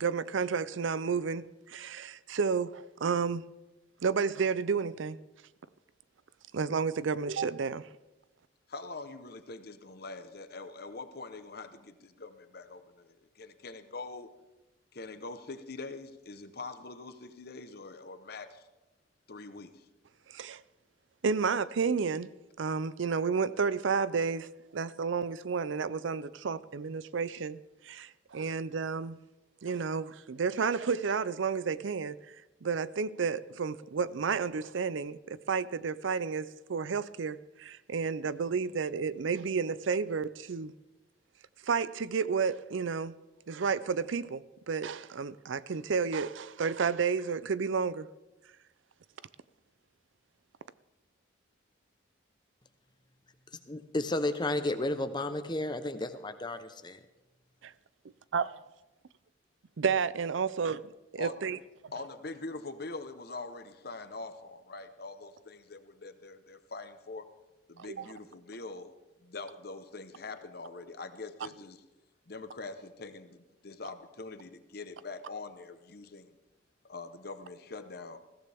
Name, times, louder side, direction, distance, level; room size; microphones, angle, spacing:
voice 1, 0.0-3.5 4.0-5.2 6.5-7.9 20.3-20.6 21.2-22.3 22.6-29.2 29.6-32.2 32.6-40.7 41.6-43.1 43.5-48.1 57.6-57.7 58.3-58.4 59.8-60.8 61.1-61.6 67.9-68.1, right 5 dB, 75° right, 0.5 m, -31 dB
voice 2, 8.7-14.3 14.9-18.6 19.3-19.8 61.2-61.3 61.9-67.2 67.7-68.9 69.2-71.8 72.3-76.3 76.8-78.2, left 3 dB, 50° left, 1.0 m, -43 dB
voice 3, 53.7-57.0, left 2 dB, 20° left, 0.8 m, -32 dB
21.0 x 15.5 x 3.5 m
head